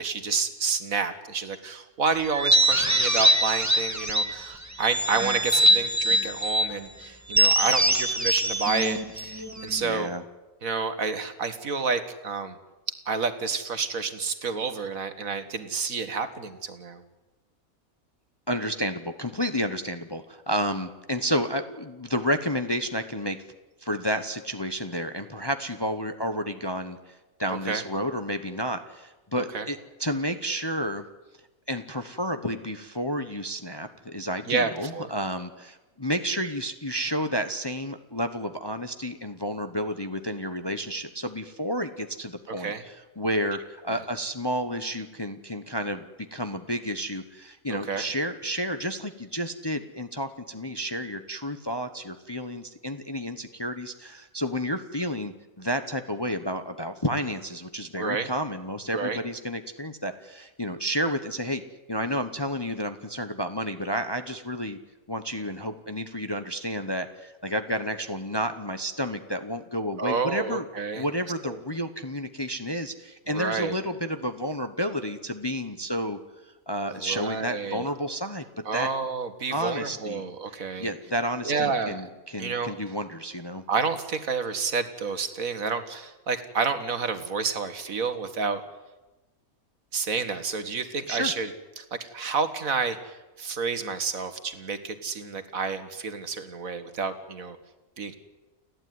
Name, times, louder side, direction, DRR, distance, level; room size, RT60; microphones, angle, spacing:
voice 1, 0.0-10.1 10.6-12.6 13.1-17.0 27.5-27.8 29.4-29.7 34.5-35.1 42.6-42.8 43.9-44.0 47.7-48.1 58.0-58.3 58.9-59.2 70.0-71.1 71.4-71.5 73.3-73.8 76.9-77.9 78.7-80.9 81.5-82.0 82.4-82.7 83.7-88.6 89.9-91.5 91.8-97.6 98.0-98.2, right 5 dB, 65° right, 10 dB, 2.0 m, -29 dB
sound 1, 2.3-4.4 4.8-6.7 7.3-9.8, right 1 dB, 10° right, 1.6 m, -23 dB
voice 2, 9.8-10.2 18.5-23.4 23.8-31.0 31.7-46.0 46.3-61.6 61.9-64.8 65.1-70.6 70.9-76.2 76.7-78.4 78.7-78.9 79.5-80.2 80.8-83.6 91.1-91.3, equal, 20° left, 8 dB, 0.9 m, -31 dB
30.0 x 11.5 x 9.5 m, 1.1 s
omnidirectional pair, 1.5 m